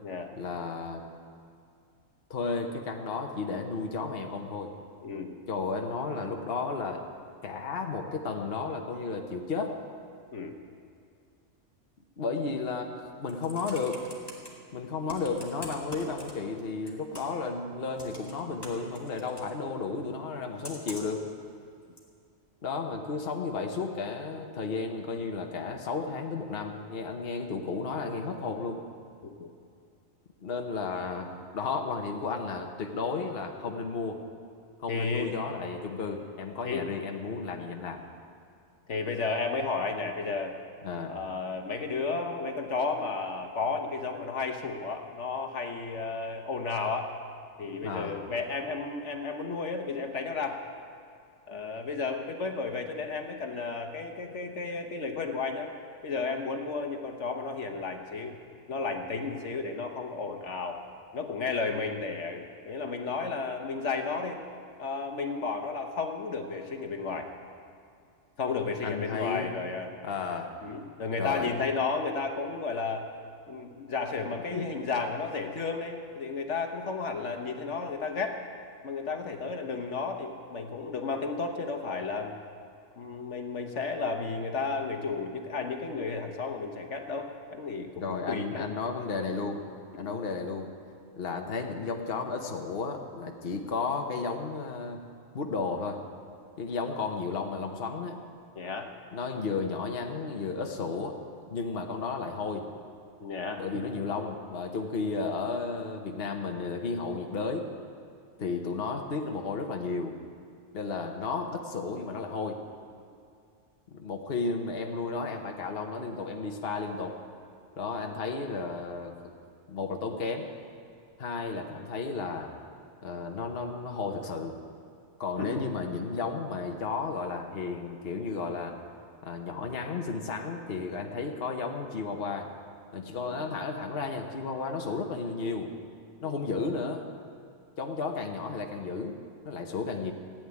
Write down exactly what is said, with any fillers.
Dạ. là thuê cái căn đó chỉ để nuôi chó mèo không thôi. Ừ. Trời ơi, anh nói là lúc đó là cả một cái tầng đó là coi như là chịu chết. Ừ. Bởi vì là mình không nói được, mình không nói được, mình nói ban quản lý ban quản trị thì lúc đó là lên thì cũng nói bình thường, không để đâu phải đô đuổi tụi nó ra một số một chiều được. Đó, mà cứ sống như vậy suốt cả thời gian coi như là cả sáu tháng tới một năm. Nghe anh nghe cái chủ cũ nói là nghe hết hồn luôn. Nên là đó, quan điểm của anh là tuyệt đối là không nên mua, không thì... nên nuôi chó tại chung cư. Em có thì... nhà riêng, em muốn làm gì em làm. Thì bây giờ em mới hỏi anh này, bây giờ à. uh, mấy cái đứa, mấy con chó mà có những cái giống nó hay sủa, nó hay uh, ồn ào á, thì bây à. giờ về em em em em muốn nuôi á, bây giờ em tránh nó ra. Uh, bây giờ với bởi vậy cho nên em mới cần uh, cái, cái cái cái cái lời khuyên của anh á. Bây giờ em muốn mua những con chó mà nó hiền lành xíu, nó lành tính xíu để nó không ồn ào, nó cũng nghe lời mình, để nghĩa là mình nói là mình dạy nó đi, uh, mình bỏ nó là không được vệ sinh ở bên ngoài, không được vệ sinh ở bên hay... ngoài rồi, à. rồi người ta rồi. nhìn thấy nó, người ta cũng gọi là giả sử mà cái hình dạng nó dễ thương đấy thì người ta cũng không hẳn là nhìn thấy nó người ta ghét, mà người ta có thể tới là đừng nó thì mình cũng được mang tính tốt, chứ đâu phải là mình mình sẽ là vì người ta, người chủ, những à, những cái người hàng xóm của mình sẽ ghét đâu. Em nghĩ cũng rồi anh, anh nói vấn đề này luôn, anh nói vấn đề này luôn là anh thấy những giống chó ít sủa là chỉ có cái giống uh, poodle thôi, cái giống con nhiều lông mà lông xoắn á. Yeah. Nó vừa nhỏ nhắn vừa ít sủa nhưng mà con đó lại hôi. Yeah. Bởi vì nó nhiều lông, và trong khi ở Việt Nam mình là khí hậu nhiệt đới thì tụi nó tiết ra mồ hôi rất là nhiều, nên là nó ít sủa nhưng mà nó là hôi. Một khi mà em nuôi nó, em phải cạo lông nó liên tục, em đi spa liên tục. Đó, anh thấy là một là tốn kém, hai là cảm thấy là uh, nó nó nó hôi thật sự. Còn nếu như mà những giống mà chó gọi là hiền, kiểu như gọi là uh, nhỏ nhắn xinh xắn thì anh thấy có giống Chihuahua. Chỉ có nó thẳng thẳng ra nha, Chihuahua nó sủa rất là nhiều, nó hung dữ nữa. Giống chó càng nhỏ thì lại càng dữ, nó lại sủa càng nhiều.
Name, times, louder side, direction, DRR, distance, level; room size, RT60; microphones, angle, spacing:
voice 1, 0.3-1.0 2.3-4.7 5.5-7.0 7.4-9.7 12.2-14.1 14.7-21.3 22.6-28.8 30.4-31.3 31.5-34.2 34.8-38.0 40.8-41.2 47.8-48.2 68.8-69.5 70.0-70.5 71.2-71.5 74.5-74.6 88.0-89.6 90.0-90.7 91.2-95.0 95.3-96.0 96.6-98.2 99.1-101.2 101.5-102.7 103.6-107.7 108.4-110.2 110.7-112.6 113.9-117.1 117.8-119.1 119.7-120.5 121.2-122.5 123.0-124.6 125.2-128.8 129.2-132.5 132.9-135.7 136.2-137.0 137.8-140.1, left 4 dB, 50° left, 3 dB, 1.2 m, -33 dB
voice 2, 5.0-5.4 10.3-10.6 29.4-29.5 34.9-35.3 36.6-36.8 38.9-40.5 41.1-47.1 47.6-50.6 51.5-55.7 56.0-58.4 58.7-60.8 61.1-64.4 64.8-67.3 68.4-69.9 70.6-73.1 73.5-78.4 78.8-82.3 83.0-88.7 89.9-90.2 98.6-98.9 103.2-103.8 125.4-125.6 133.3-133.4 136.2-136.3, left 4 dB, 65° left, 4 dB, 1.4 m, -33 dB
Computer keyboard, 13.1-14.5 15.1-16.6 16.9-17.5 18.0-19.5 20.6-21.2 22.0-22.1, left 1 dB, 20° left, 2.3 m, -44 dB
15.5 x 9.0 x 9.7 m, 2.4 s
omnidirectional pair, 1.3 m